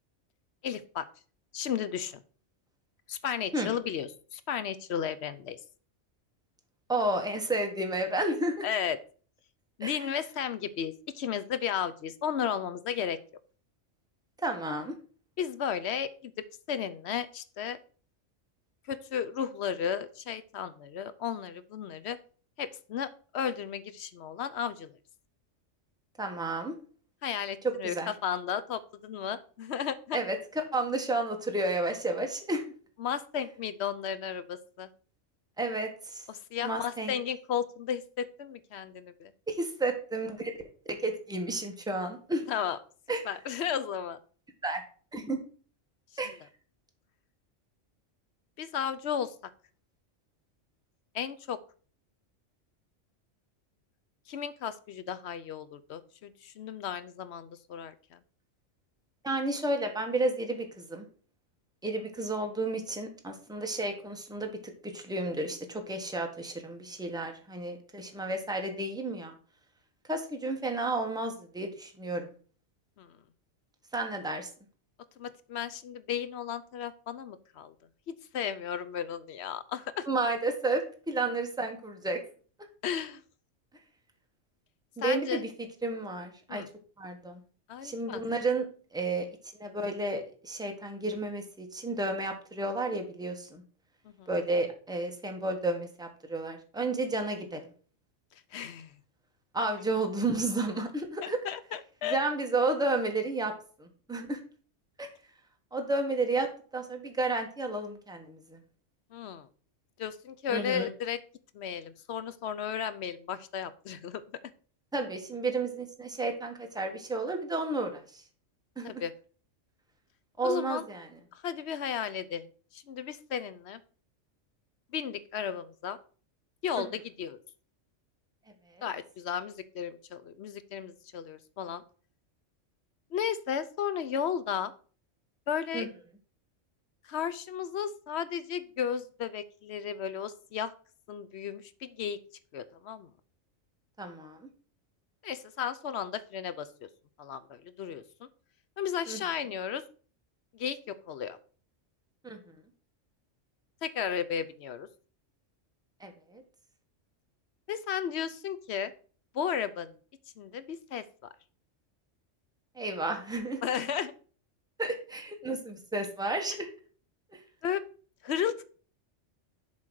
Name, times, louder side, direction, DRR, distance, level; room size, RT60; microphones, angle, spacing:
voice 1, 0.6-1.1 1.5-2.2 3.1-5.6 8.6-9.0 9.8-13.2 15.4-16.3 16.7-17.8 18.9-22.2 22.6-23.1 23.3-24.9 27.2-30.2 33.0-34.9 36.3-39.3 42.5-42.8 43.3-44.2 48.6-49.3 51.1-51.6 54.3-58.2 73.0-73.1 75.2-77.7 78.3-80.1 82.8-83.2 85.0-85.4 86.5-86.7 87.7-88.2 94.2-94.3 98.5-98.9 101.2-102.2 109.1-109.5 110.0-111.2 111.5-114.4 118.8-119.1 120.4-120.8 121.4-122.5 122.7-123.8 124.9-126.0 126.6-127.4 128.8-131.8 133.1-134.7 135.5-135.9 137.0-140.7 141.1-142.2 142.5-143.1 145.2-146.9 147.2-148.3 148.8-149.8 150.5-151.4 153.8-154.9 157.7-158.9 159.3-160.0 160.4-161.3 163.6-164.1 167.6-167.8 168.2-168.6, left 8 dB, 65° left, 14 dB, 0.8 m, -34 dB
voice 2, 6.9-8.7 9.8-10.1 14.4-14.9 26.2-26.7 27.6-28.1 30.1-32.6 35.6-36.2 36.6-37.1 39.5-40.5 40.9-42.4 43.1-43.3 44.6-44.8 45.1-45.4 46.2-46.4 59.2-61.1 61.8-69.3 70.1-72.3 73.9-74.5 80.1-82.2 85.0-85.5 85.8-86.6 87.0-87.4 87.8-88.6 88.9-89.3 89.5-93.6 94.3-97.6 99.5-101.4 102.0-103.5 103.8-104.4 105.0-105.1 105.7-108.6 110.5-110.9 114.9-118.2 118.8-118.9 120.4-121.1 126.8-126.9 128.8-128.9 135.7-135.9 144.0-144.4 149.1-149.2 152.2-152.5 156.0-156.4 162.7-163.6 164.8-166.7 167.3-167.4, right 2 dB, 5° right, 3 dB, 1.2 m, -32 dB
7.4 x 3.9 x 6.2 m, 0.41 s
omnidirectional pair, 1.3 m